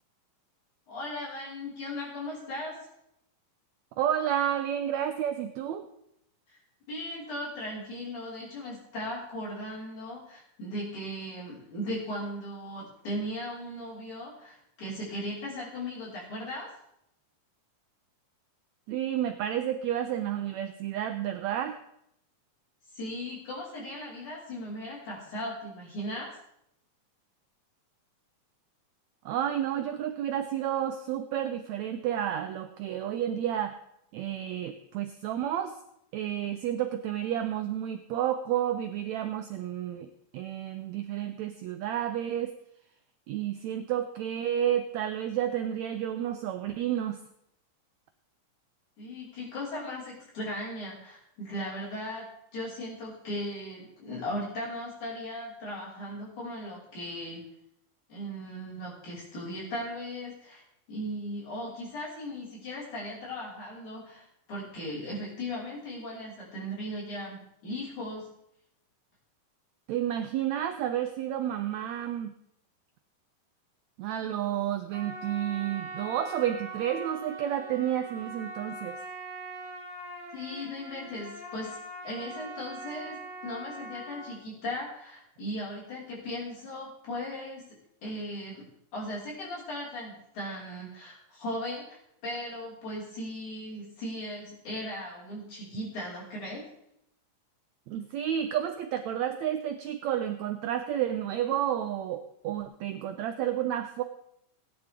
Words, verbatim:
Hola, Van, ¿qué onda? ¿Cómo estás? Hola, bien, gracias. ¿Y tú? Bien, todo tranquilo. De hecho, me estaba acordando de que de cuando tenía un novio que se quería casar conmigo, ¿te acuerdas? Sí, me parece que ibas en la universidad, ¿verdad? Sí, ¿cómo sería la vida si me hubiera casado? ¿Te imaginas? Ay, no, yo creo que hubiera sido súper diferente a lo que hoy en día eh, pues somos. Eh, siento que te veríamos muy poco, viviríamos en, en diferentes ciudades y siento que tal vez ya tendría yo unos sobrinos. Sí, qué cosa más extraña. La verdad, yo siento que ahorita no estaría trabajando como en lo que en lo que estudié tal vez, y o quizás si ni siquiera estaría trabajando, porque efectivamente igual y hasta tendría ya hijos. ¿Te imaginas haber sido mamá a los veintidós o veintitrés? No sé qué edad tenías en ese entonces? Sí, no inventes, pues en ese entonces no me sentía tan chiquita, y ahorita que pienso, pues, eh, o sea, sé que no estaba tan, tan joven, pero pues sí, sí es, era muy chiquita, ¿no crees? Sí, ¿cómo es que te acordaste de este chico? ¿Lo encontraste de nuevo o, o te encontraste alguna foto?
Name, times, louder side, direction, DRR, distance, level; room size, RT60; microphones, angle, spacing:
voice 1, 0.9-2.8 6.5-6.6 6.9-16.7 22.9-26.3 49.0-52.3 52.5-57.4 58.1-60.6 60.9-68.3 80.3-81.8 82.0-87.6 88.0-88.7 88.9-96.6, left 1 dB, 55° left, -7 dB, 6.9 m, -37 dB
voice 2, 4.0-5.9 18.9-21.8 29.2-33.7 34.1-35.8 36.1-42.6 43.3-47.2 69.9-72.3 74.0-79.0 97.9-104.0, right 10 dB, 85° right, 8 dB, 1.6 m, -31 dB
Trumpet, 74.9-84.4, right 2 dB, 25° right, 2.5 m, -42 dB
18.0 x 10.0 x 3.7 m, 0.77 s
omnidirectional pair, 3.9 m